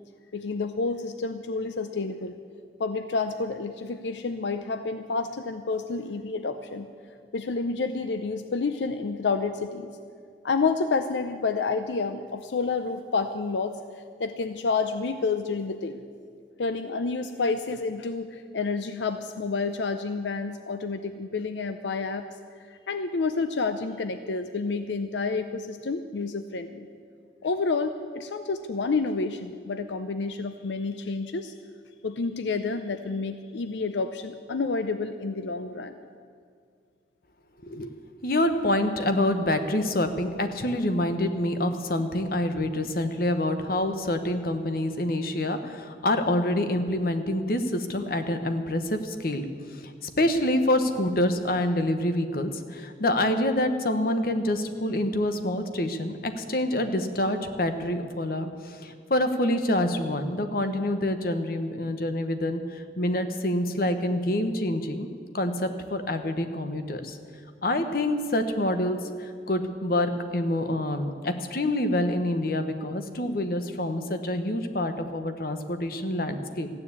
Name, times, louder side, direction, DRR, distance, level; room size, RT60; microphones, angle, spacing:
voice 1, 0.3-2.3 2.8-6.9 7.3-9.9 10.4-13.8 14.2-16.0 16.6-22.3 22.7-26.9 27.4-31.5 32.0-35.9, left 4 dB, 80° left, 10 dB, 0.6 m, -29 dB
voice 2, 38.2-49.5 49.8-65.1 65.3-67.2 67.6-76.7, left 1 dB, 55° left, 8 dB, 1.0 m, -27 dB
14.5 x 9.8 x 8.5 m, 2.2 s
head